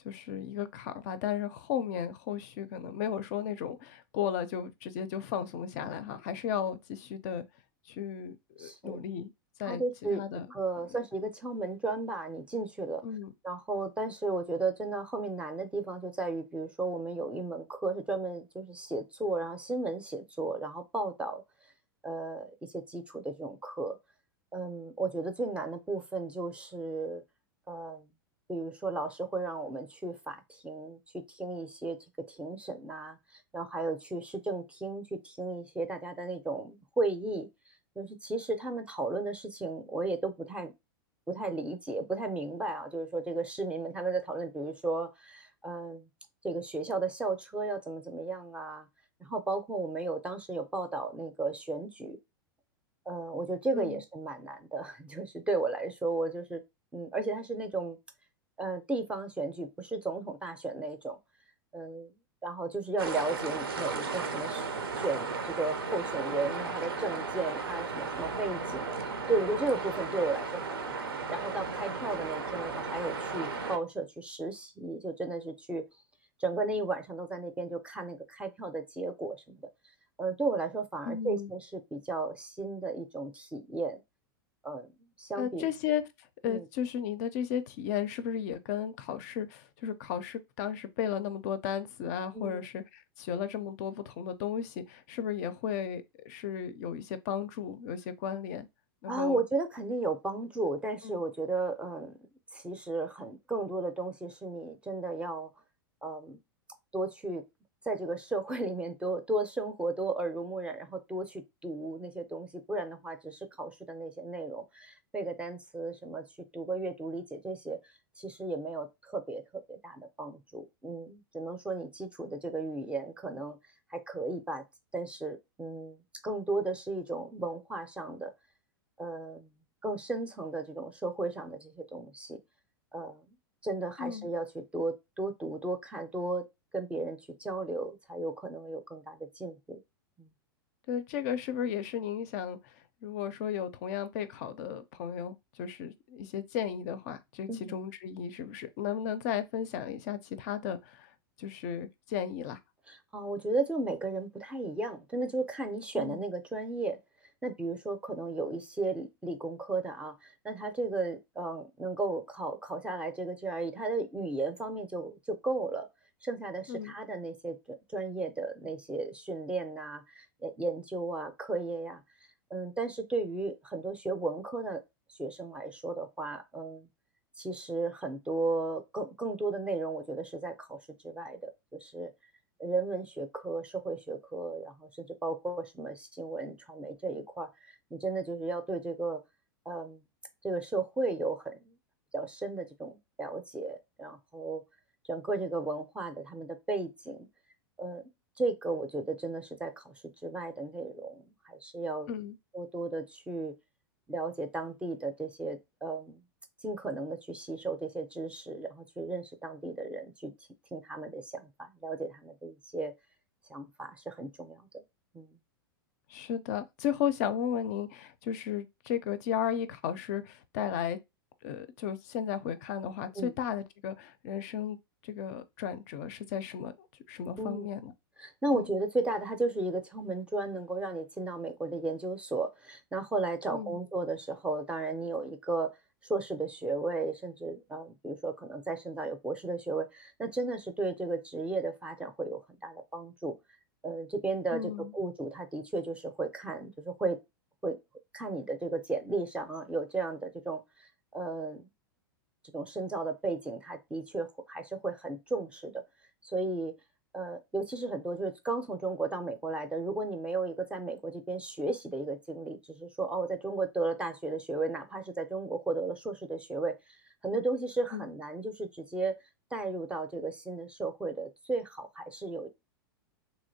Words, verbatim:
就是一个坎儿吧，但是后面后续可能没有说那种过了就直接就放松下来哈，还是要继续地去，呃，努是。力它在就是一其他的个算是一个敲门砖吧，你进去了。嗯。然后但是我觉得真的后面难的地方就在于，比如说我们有一门课是专门就是写作，然后新闻写作，然后报道，呃，一些基础的这种课。嗯，我觉得最难的部分就是，呃，比如说老师会让我们去法庭去听一些这个庭审呐，然后还有去市政厅去听一些大家的那种会议。就是其实他们讨论的事情我也都不太不太理解、不太明白啊，就是说这个市民们他们在讨论，比如说，嗯，这个学校的校车要怎么怎么样啊，然后包括我们有当时有报道那个选举。呃，我觉得这个也嗯。是蛮难的，就是对我来说，我就是嗯，而且它是那种，呃，地方选举，不是总统大选那种。嗯，然后就是要了解你每一个什么选这个候选人，他的政见，他什么什么背景，对，我觉得这个部分对我来说很难。然后到开票的那天，我还有去报社去实习，就真的是去整个那一晚上都在那边就看那个开票的结果什么的。呃，对我来说反而这嗯。些是比较新的一种体验，呃，相呃，比这些呃，嗯。就是你的这些体验是不是也跟考试就是考试当时背了那么多单词啊，或者嗯。是学了这么多不同的东西，是不是也会是有一些帮助，有一些关联，能啊，我够觉得肯定有帮助，但是嗯。我觉得，嗯，其实很更多的东西是你真的要，呃，多去在这个社会里面多多生活，多耳濡目染，然后多去读那些东西，不然的话只是考试的那些内容，背个单词什么去读个阅读理解这些，其实也没有特别特别大的帮助。嗯，只能说你基础的这个语言可能还可以吧，但是，嗯，更多的是一种文化上的，呃，更深层的这种社会上的这些东西。呃，真的还是嗯。要去多多读、多看、多跟别人去交流，才有可能有更大的进步，嗯。对，这个是不是也是您想如果说有同样备考的朋友，就是一些建议的话，这其嗯。中之一是不是？能不能再分享一下其他的就是建议啦？啊，我觉得就每个人不太一样，真的就是看你选的嗯。那个专业。那比如说可能有一些理理工科的啊，那它这个，呃，能够考考下来这个 GRE，它的语言方面就就够了，剩下的是嗯。它的那些专专业的那些训练呐，研研究啊，课业呀。嗯，但是对于很多学文科的学生来说的话，嗯，其实很多更更多的内容我觉得是在考试之外的，就是人文学科、社会学科，然后甚至包括什么新闻传媒这一块儿，你真的就是要对这个，呃，这个社会有很比较深的这种了解，然后整个这个文化的他们的背景，呃，这个我觉得真的是在考试之外的内容，还是要嗯。多多地去了解当地的这些呃，尽可能地去吸收这些知识，然后去认识当地的人，去听听他们的想法，了解他们的一些想法是很重要的，嗯。是的，最后想问问您，就是这个 GRE 考试带来呃，就现在回看的话，最嗯。大的这个人生这个转折是在什么就什么方嗯，面呢？那我嗯。觉得最大的它就是一个敲门砖，能够让你进到美国的研究所。那后来找工嗯。作的时候，当然你有一个硕士的学位，甚至，呃，比如说可能再深造有博士的学位，那真的是对这个职业的发展会有很大的帮助。呃，这边的这个嗯。雇主他的确就是会看就是会会看你的这个简历上啊，有这样的这种呃，这种深造的背景，他的确会还是会很重视的。所以，呃，尤其是很多就是刚从中国到美国来的，如果你没有一个在美国这边学习的一个经历，只是说，哦，我在中国得了大学的学位，哪怕是在中国获得了硕士的学位，很多东西是嗯。很难就是直接带入到这个新的社会的，最好还是有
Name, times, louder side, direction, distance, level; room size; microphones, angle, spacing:
voice 1, 0.0-7.4 7.9-9.3 9.6-9.8 10.1-10.5 13.0-13.3 53.7-54.0 81.1-81.5 85.3-98.7 99.0-99.4 101.0-101.2 134.0-134.3 140.9-142.6 143.0-151.1 151.4-152.6 156.0-156.2 166.7-166.9 202.1-202.4 216.1-221.0 221.4-224.8 225.0-226.7 227.1-227.9 228.5-228.7 233.5-233.8 244.5-244.9 267.9-268.0, left 9 dB, 45° left, 0.4 m, -34 dB
voice 2, 8.6-9.0 9.6-10.2 10.5-13.0 13.4-21.4 22.0-24.0 24.5-27.2 27.7-28.1 28.5-32.0 32.3-33.2 33.5-40.7 41.3-46.1 46.4-48.9 49.2-52.2 53.1-56.6 56.9-58.0 58.6-61.2 61.7-62.1 62.4-64.7 65.0-75.9 76.4-79.7 80.2-84.0 84.6-84.9 85.2-85.7 86.4-86.7 92.3-92.7 99.1-102.2 102.5-105.5 106.0-106.4 106.9-107.4 107.9-116.2 116.5-117.8 118.2-123.6 123.9-124.6 124.9-128.3 129.0-129.5 129.8-132.4 132.9-133.4 133.6-136.5 136.7-139.8 140.2-140.3 147.5-147.8 152.9-157.0 157.4-165.9 166.2-172.0 172.5-174.8 175.2-176.9 177.4-182.1 182.6-189.2 189.7-190.0 190.4-191.7 192.1-194.6 195.1-197.3 197.8-198.0 198.4-199.9 200.2-202.1 202.5-203.5 204.1-206.2 206.6-210.3 210.7-212.9 213.5-214.8 215.1-215.4 223.2-223.3 227.4-227.7 228.2-235.8 236.1-243.3 243.8-247.2 247.6-247.8 248.1-251.7 252.5-255.8 256.2-256.7 257.1-266.8 267.2-269.2 269.5-272.5, right 3 dB, 10° right, 0.5 m, -34 dB
sound 1, 63.0-73.8, right 4 dB, 75° right, 0.6 m, -35 dB
3.0 x 2.7 x 2.6 m
figure-of-eight pair, 95°, 12 cm